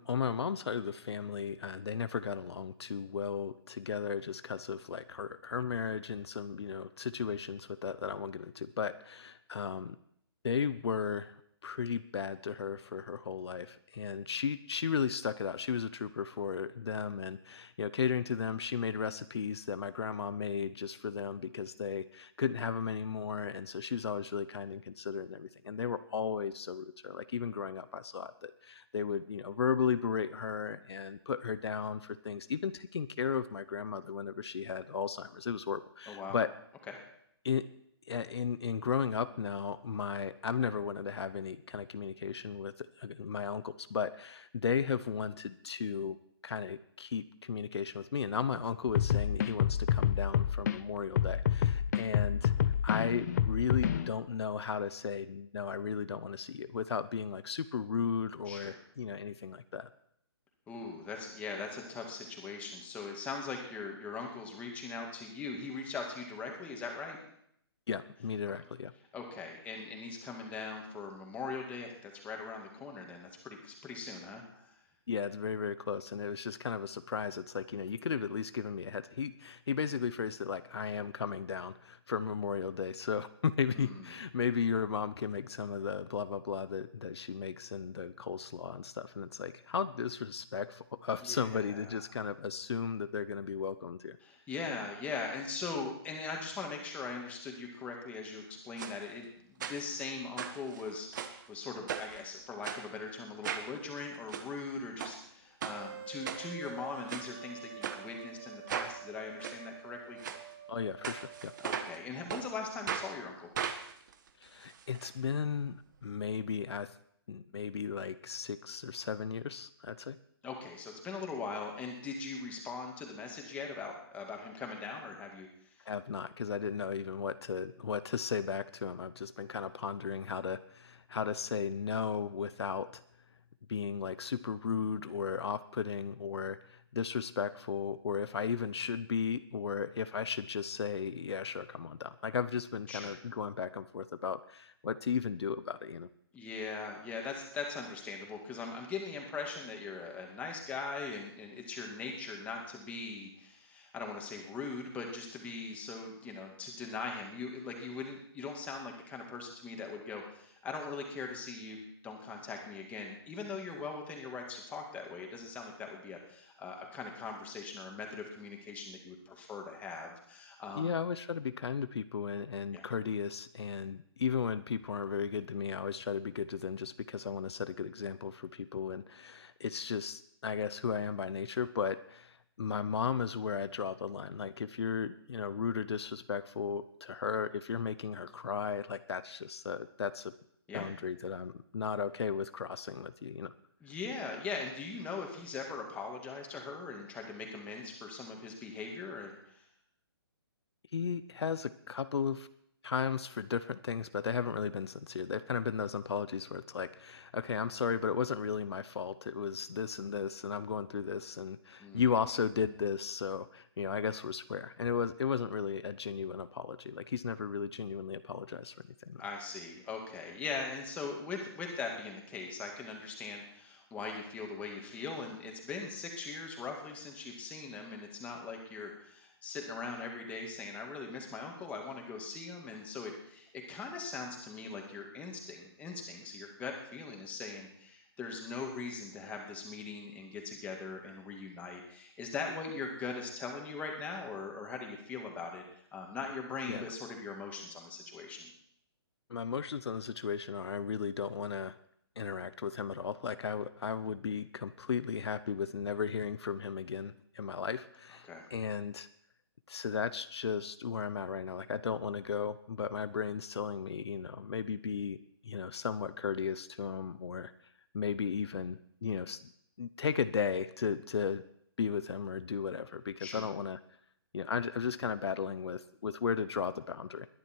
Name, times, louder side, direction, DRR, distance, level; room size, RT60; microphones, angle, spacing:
voice 1, 0.0-10.0 10.4-11.4 11.6-36.5 37.4-37.7 38.1-46.2 46.4-52.5 52.8-59.9 67.9-68.9 75.1-94.2 110.7-111.5 114.4-116.9 117.3-120.2 125.9-133.0 133.7-146.1 170.7-190.3 190.7-193.5 200.9-202.5 202.8-218.8 219.1-219.2 246.7-246.8 249.3-251.8 252.2-259.1 259.7-265.2 265.4-267.5 267.9-269.5 269.8-271.4 271.8-273.8 274.3-277.3, left 7 dB, 75° left, 13 dB, 0.7 m, -35 dB
voice 2, 36.1-36.4 36.9-37.0 58.5-58.7 60.7-67.2 69.1-74.7 83.8-84.0 91.2-92.0 94.2-110.2 111.6-113.5 120.4-125.5 142.9-143.2 146.3-170.9 172.7-172.8 190.7-190.9 193.8-199.6 211.8-212.0 219.2-245.6 245.9-248.5 258.2-258.5 273.2-273.5, left 4 dB, 10° left, 2 dB, 2.2 m, -41 dB
sound 1, 48.9-50.8 51.2-54.1, left 10 dB, 40° left, 0.6 m, -28 dB
sound 2, 98.8-99.0 99.6-100.1 100.4-101.4 101.9-102.2 102.6-102.8 103.4-103.7 104.1-104.5 105.0-105.2 105.6-105.8 106.3-106.7 107.1-107.3 107.8-108.0 108.7-108.9 109.4-109.6 110.2-110.4 111.0-112.0 112.3-112.5 112.9-113.1 113.6-115.1 115.4-115.5 115.7-115.8, right 7 dB, 45° right, 1.5 m, -37 dB
sound 3, 105.7-111.8, right 8 dB, 15° right, 1.5 m, -48 dB
21.0 x 10.5 x 4.6 m, 0.70 s
hypercardioid pair, 160°, 14 cm